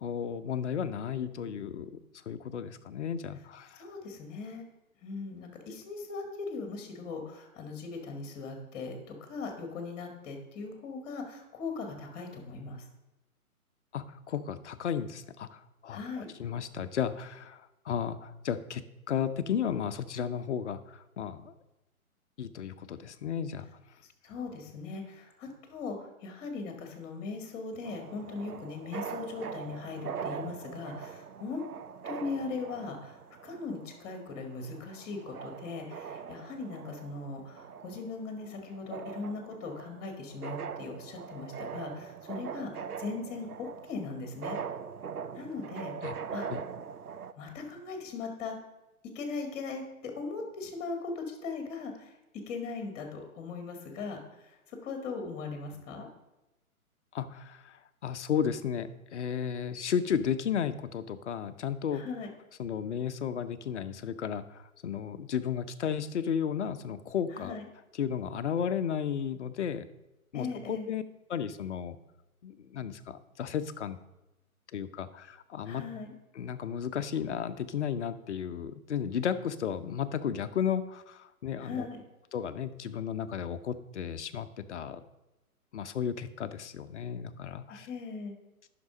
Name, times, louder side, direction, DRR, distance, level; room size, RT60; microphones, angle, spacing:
voice 1, 0.0-1.9 2.3-3.8 13.9-21.5 22.4-23.7 46.0-46.1 46.5-46.6 57.1-62.0 62.6-67.6 68.0-69.9 70.3-71.0 71.3-72.0 72.4-74.0 74.7-75.8 76.4-81.9 82.3-85.0 85.7-87.9, left 8 dB, 50° left, 11 dB, 0.7 m, -34 dB
voice 2, 3.8-4.7 5.0-12.8 15.9-16.3 24.2-31.6 32.1-44.6 45.3-45.9 46.3-46.5 47.4-48.6 49.2-52.1 52.5-56.1 61.9-62.3 67.3-67.7 70.3-70.9 75.7-76.1 81.6-82.0 87.7-88.3, left 4 dB, 25° left, 5 dB, 1.8 m, -39 dB
sound 1, 27.8-47.3, right 7 dB, 80° right, 0.6 m, -42 dB
9.4 x 6.0 x 5.1 m, 0.96 s
figure-of-eight pair, 125°, 44 cm